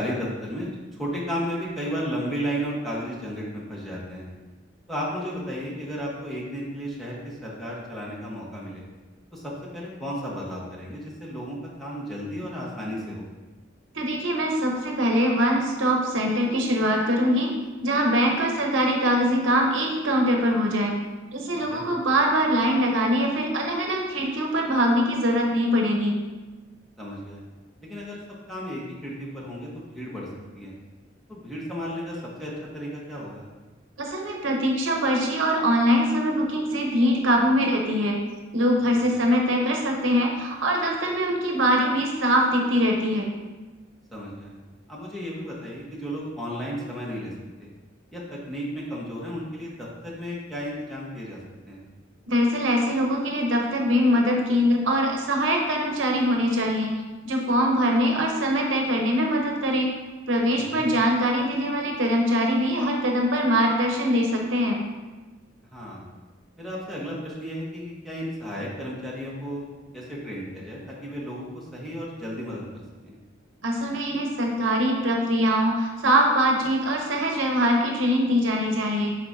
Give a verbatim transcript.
सरकारी दफ्तर में छोटे काम में भी कई बार लंबी लाइन और कागजी झंझट में फंस जाते हैं। तो आप मुझे बताइए कि अगर आपको एक दिन के लिए शहर की सरकार चलाने का मौका मिले, तो सबसे पहले कौन-सा बदलाव करेंगे जिससे लोगों का काम जल्दी और आसानी से हो? तो देखिए मैं सबसे पहले वन स्टॉप सेंटर की शुरुआत करूंगी, जहां बैंक और सरकारी कागजी काम एक ही काउंटर पर हो जाए। इससे लोगों को बार बार लाइन लगाने या फिर अलग अलग खिड़कियों पर भागने की जरूरत नहीं पड़ेगी। समझ गया। लेकिन अगर सब काम एक ही खिड़की पर होंगे तो भीड़ बढ़ सकती है। तो भीड़ सँभालने का सबसे अच्छा तरीका क्या होगा? असल में प्रतीक्षा पर्ची और ऑनलाइन समय बुकिंग से भीड़ काबू में रहती है। लोग घर से समय तय कर सकते हैं और दफ्तर में उनकी बारी भी साफ दिखती रहती है। समझ गया। आप मुझे ये भी बताइए कि जो लोग ऑनलाइन समय नहीं ले सकते या तकनीक में कमज़ोर हैं, उनके लिए दफ्तर में क्या इंतज़ाम किए जा सकते हैं? दरअसल ऐसे लोगों के लिए दफ्तर में मदद केंद्र और सहायक कर्मचारी होने चाहिए, जो फॉर्म भरने और समय तय करने में मदद करें। प्रवेश पर जानकारी देने वाले कर्मचारी भी हर कदम पर मार्गदर्शन दे सकते हैं। हाँ, मेरा आपसे अगला प्रश्न ये है कि क्या इन सहायक कर्मचारियों को कैसे ट्रेन किया जाए ताकि वे लोगों को सही और जल्दी मदद कर सकें? असल में इन्हें सरकारी प्रक्रियाओं, साफ बातचीत और सहज व्यवहार की ट्रेनिंग दी जानी चाहिए।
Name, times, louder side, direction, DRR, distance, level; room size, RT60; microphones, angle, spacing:
voice 1, 0.0-4.3 4.9-8.8 9.3-13.2 21.7-21.8 27.0-27.4 27.8-28.2 28.5-30.3 30.5-30.7 31.3-33.4 38.9-39.0 44.1-44.5 44.9-47.3 47.6-47.7 48.1-51.4 51.7-51.8 60.5-60.9 65.7-66.1 66.6-69.7 69.9-73.1, equal, ahead, -6 dB, 1.3 m, -33 dB
voice 2, 13.9-17.5 17.8-21.0 21.3-26.2 34.0-38.2 38.5-43.3 52.3-56.9 57.2-59.9 60.3-64.8 73.6-79.1, equal, 70° right, 1 dB, 0.9 m, -23 dB
7.9 x 4.9 x 2.8 m, 1.2 s
head